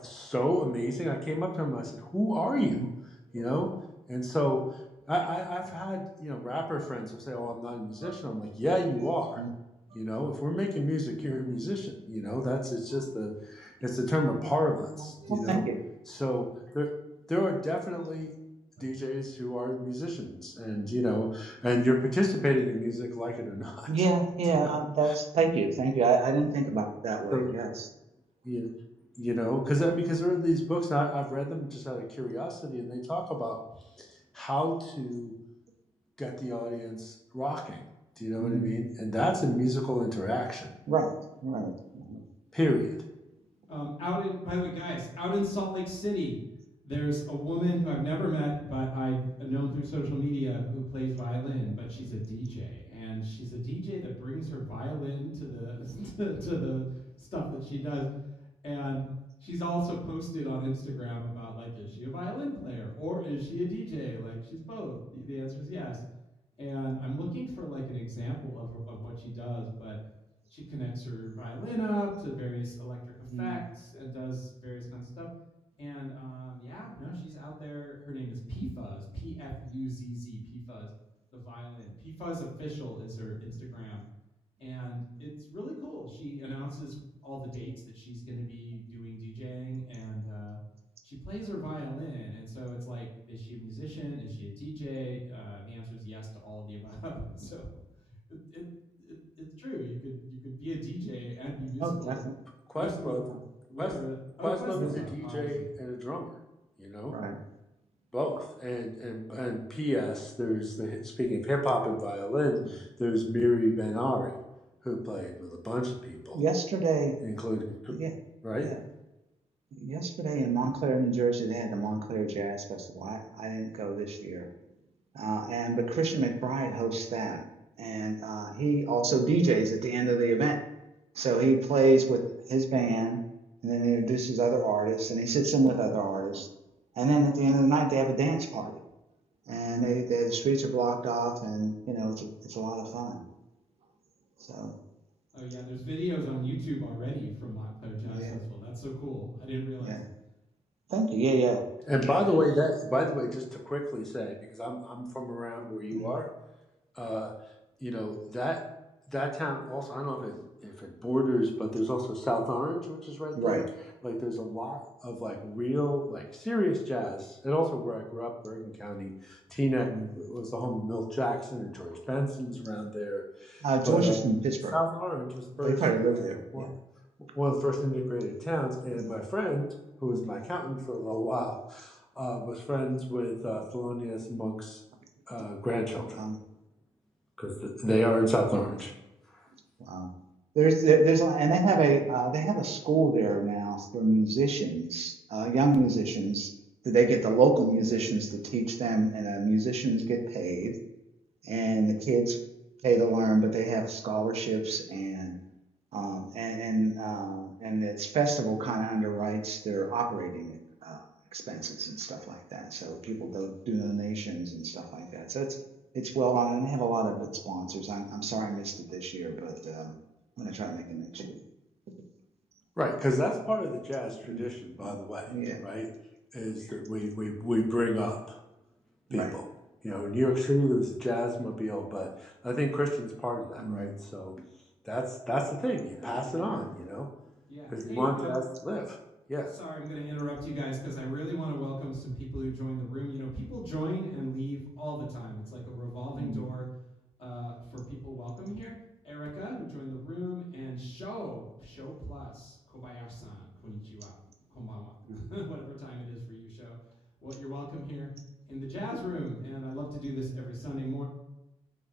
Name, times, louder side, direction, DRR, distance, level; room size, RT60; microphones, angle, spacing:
voice 1, 0.0-2.8 3.3-3.7 4.1-4.8 5.1-9.4 9.9-15.7 16.1-16.5 16.7-16.9 17.3-18.3 18.8-24.1 24.6-24.7 25.0-25.2 27.3-27.5 28.4-28.7 29.2-33.6 34.0-34.1 34.3-35.3 36.2-37.8 38.2-40.7 42.5-43.0 102.7-103.2 103.8-103.9 104.4-106.3 106.8-107.2 108.1-114.4 114.8-116.4 117.2-117.9 118.4-118.7 151.9-156.3 157.0-157.3 157.8-158.6 159.1-169.9 170.1-174.2 174.7-176.7 177.4-179.7 180.0-184.8 185.3-186.2 187.4-188.9 222.8-225.3 225.6-225.9 226.3-228.4 229.1-229.5 229.8-234.3 234.8-237.1 237.7-239.0 239.3-239.5, equal, 5° left, 1 dB, 0.4 m, -31 dB
voice 2, 15.2-15.8 23.9-27.7 38.4-38.7 40.9-41.1 41.4-41.7 42.1-42.2 73.3-73.5 101.8-102.2 104.8-104.9 107.1-107.4 116.3-117.2 118.0-118.1 118.6-118.8 119.8-124.5 125.2-127.4 127.8-130.6 131.2-132.2 132.5-133.2 133.6-136.5 137.0-138.7 139.5-143.2 144.5-144.7 148.0-148.3 149.8-150.0 150.9-151.6 155.9-156.1 163.4-163.6 169.9-170.0 173.6-174.4 174.6-174.7 175.6-176.7 180.1-180.2 186.2-186.3 189.9-190.1 190.6-196.5 196.9-200.7 201.5-202.4 202.8-205.4 205.9-210.6 210.8-211.0 211.5-215.5 215.9-219.9 220.4-221.3 224.3-224.4 224.8-224.9 225.3-225.6 229.1-229.3 233.7-233.9 246.2-246.4, right 3 dB, 65° right, 6 dB, 0.4 m, -28 dB
voice 3, 43.7-46.4 46.8-58.0 58.6-59.0 59.4-66.0 66.6-70.0 70.5-73.0 73.4-75.3 75.8-80.9 81.3-84.0 84.6-86.9 87.2-90.6 91.0-97.7 98.3-98.7 99.0-102.2 102.7-103.2 103.7-105.7 145.3-150.0 152.0-152.1 191.6-192.0 237.5-238.3 239.5-246.6 247.2-248.7 249.0-254.1 254.5-256.7 257.2-258.1 258.5-261.0, right 1 dB, 55° left, -5 dB, 1.4 m, -36 dB
3.6 x 2.2 x 2.4 m, 0.92 s
cardioid pair, 95°, 11 cm